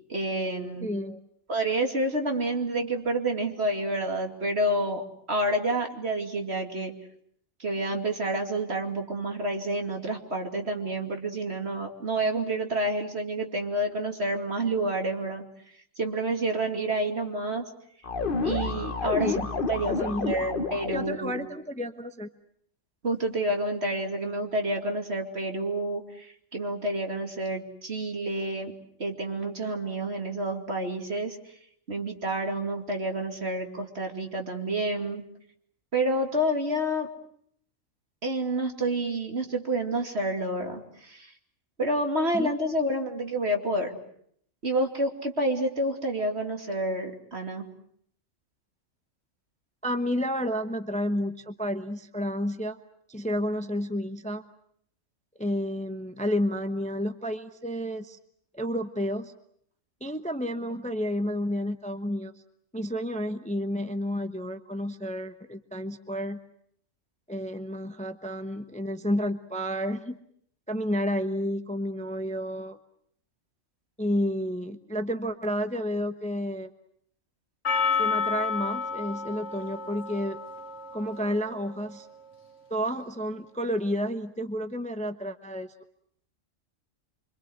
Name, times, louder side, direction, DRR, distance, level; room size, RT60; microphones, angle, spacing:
voice 1, 0.1-0.9 1.5-6.9 7.6-15.4 16.0-17.6 18.4-21.4 23.0-28.7 29.0-31.4 31.9-35.2 35.9-37.1 38.2-41.3 41.8-44.0 44.6-47.7, right 1 dB, 55° right, 4 dB, 2.9 m, -29 dB
voice 2, 0.8-1.2 19.2-19.5 19.9-20.4 20.9-22.3 42.3-42.5 49.8-52.8 53.1-54.4 55.4-58.2 58.5-59.3 60.0-62.3 62.7-66.4 67.3-70.2 70.7-72.8 74.0-76.7 78.0-80.4 80.9-82.1 82.7-85.7, equal, 5° left, 8 dB, 1.0 m, -30 dB
sound 1, 18.0-21.2, left 4 dB, 45° left, 1.5 m, -29 dB
Percussion, 77.6-82.0, left 5 dB, 70° left, 2.6 m, -31 dB
26.0 x 25.5 x 7.9 m, 0.67 s
omnidirectional pair, 1.3 m